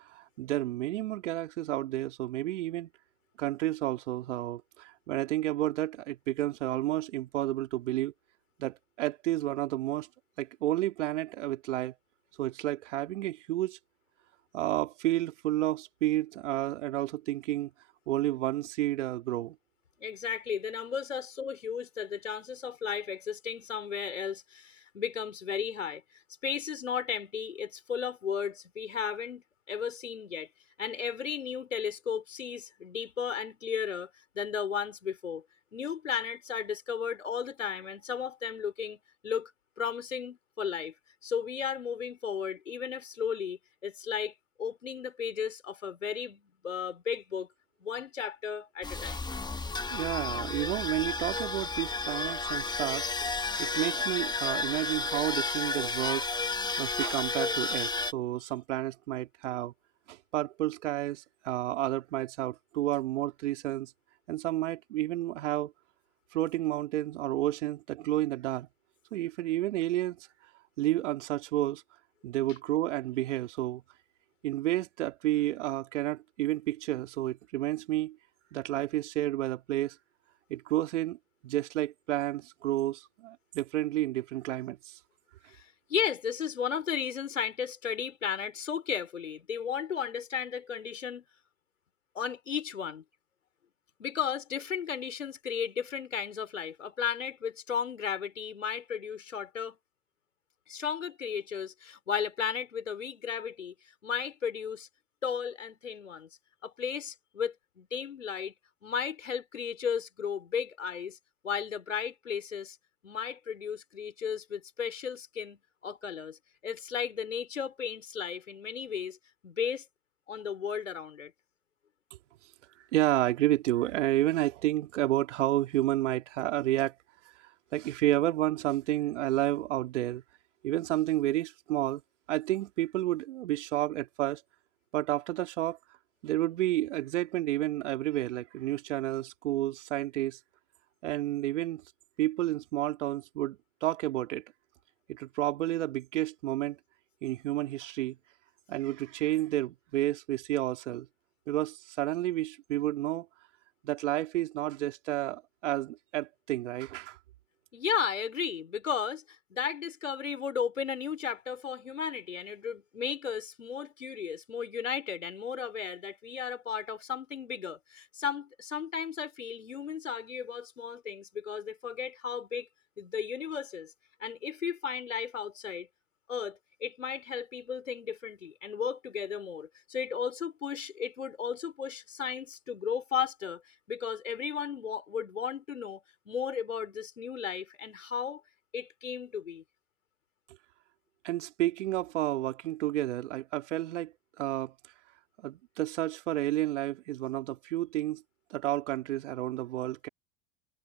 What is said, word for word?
There are many more galaxies out there, so maybe even countries also. So when I think about that, it becomes almost impossible to believe that Earth is one of the most like only planet uh, with life. So it's like having a huge uh, field full of seeds uh, and also thinking only one seed uh, grow. Exactly. The numbers are so huge that the chances of life existing somewhere else becomes very high. Space is not empty, it's full of words we haven't ever seen yet, and every new telescope sees deeper and clearer than the ones before. New planets are discovered all the time, and some of them looking look promising for life. So we are moving forward, even if slowly. It's like opening the pages of a very uh, big book, one chapter at a time. Yeah, you know, when we talk about these planets and stars, it makes me uh, imagine how different their world must be compared to Earth. So some planets might have purple skies, uh, other might have two or more three suns, and some might even have floating mountains or oceans that glow in the dark. So if even aliens live on such worlds, they would grow and behave. So in ways that we uh, cannot even picture. So it reminds me that life is shared by the place it grows in, just like plants grows differently in different climates. Yes, this is one of the reasons scientists study planets so carefully. They want to understand the condition on each one because different conditions create different kinds of life. A planet with strong gravity might produce shorter stronger creatures, while a planet with a weak gravity might produce tall and thin ones. A place with dim light might help creatures grow big eyes, while the bright places might produce creatures with special skin or colors. It's like the nature paints life in many ways based on the world around it. Yeah, I agree with you. Uh, even I think about how human might ha- react. Like if we ever want something alive out there, even something very small, I think people would be shocked at first, but after the shock, there would be excitement even everywhere, like news channels, schools, scientists, and even people in small towns would talk about it. It would probably the biggest moment in human history and would change their ways we see ourselves because suddenly we, sh- we would know that life is not just a as a thing, right? Yeah, I agree because that discovery would open a new chapter for humanity and it would make us more curious, more united and more aware that we are a part of something bigger. Some sometimes I feel humans argue about small things because they forget how big the universe is. And if we find life outside Earth, it might help people think differently and work together more. So it also push it would also push science to grow faster because everyone wa- would want to know more about this new life and how it came to be. And speaking of uh, working together, like I felt like uh, uh, the search for alien life is one of the few things that all countries around the world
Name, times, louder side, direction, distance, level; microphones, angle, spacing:
voice 1, 0.1-2.9 3.4-8.1 8.6-10.1 10.4-11.9 12.4-13.8 14.5-17.7 18.1-19.6 49.9-53.1 53.6-56.3 56.8-59.7 60.1-63.9 64.3-65.7 66.3-68.7 69.1-70.2 70.8-71.8 72.2-73.8 74.4-78.2 78.5-79.9 80.5-81.2 81.4-85.0 122.9-126.9 127.7-130.2 130.6-132.0 132.3-134.4 134.9-135.8 136.2-140.4 141.0-141.8 142.2-144.4 145.1-146.8 147.2-148.2 148.7-151.1 151.5-153.3 153.8-157.2 191.2-194.7 195.4-198.2 198.5-200.1, right 15 dB, 75° right, 3.0 m, -31 dB
voice 2, 20.0-26.0 26.4-30.5 30.8-35.4 35.7-39.5 39.8-40.9 41.2-44.3 44.6-47.5 47.8-49.3 85.5-91.2 92.1-93.0 94.0-99.8 100.7-103.7 104.0-104.9 105.2-106.3 106.6-108.5 108.8-111.2 111.4-112.8 113.0-119.2 119.4-119.8 120.3-121.3 157.7-172.7 173.0-173.9 174.2-175.9 176.3-188.4 188.7-189.6, left 7 dB, 85° left, 4.6 m, -34 dB
sound 1, 48.8-58.1, left 3 dB, 10° left, 1.6 m, -32 dB
hypercardioid pair, 80°, 37 cm